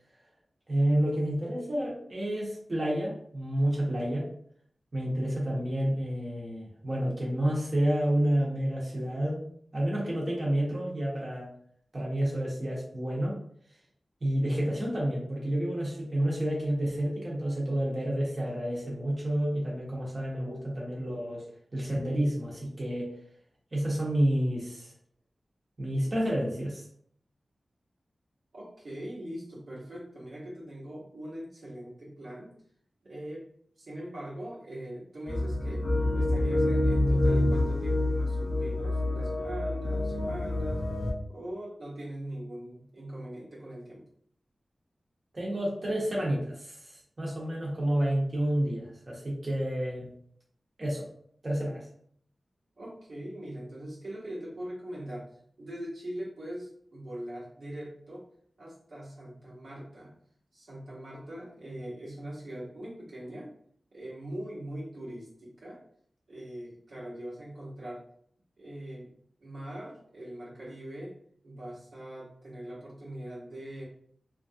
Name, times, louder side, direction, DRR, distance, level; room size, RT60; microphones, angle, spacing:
voice 1, 0.7-4.2 4.9-9.5 9.7-11.5 11.9-13.4 14.2-21.4 21.7-23.1 23.7-24.9 25.8-26.8 45.3-50.1 50.8-51.1 51.4-51.9, right 1 dB, 45° right, -5 dB, 1.1 m, -29 dB
voice 2, 28.5-32.5 33.0-33.5 33.8-35.8 36.1-40.8 41.3-44.0 52.8-55.3 55.6-58.2 58.6-60.2 60.5-63.5 63.9-65.8 66.3-68.0 68.6-69.1 69.4-71.1 71.4-73.9, right 1 dB, 80° right, -7 dB, 1.2 m, -41 dB
sound 1, 35.3-41.1, left 1 dB, 80° left, 0.7 m, -27 dB
3.1 x 2.5 x 2.8 m, 0.63 s
cardioid pair, 45°, 0 cm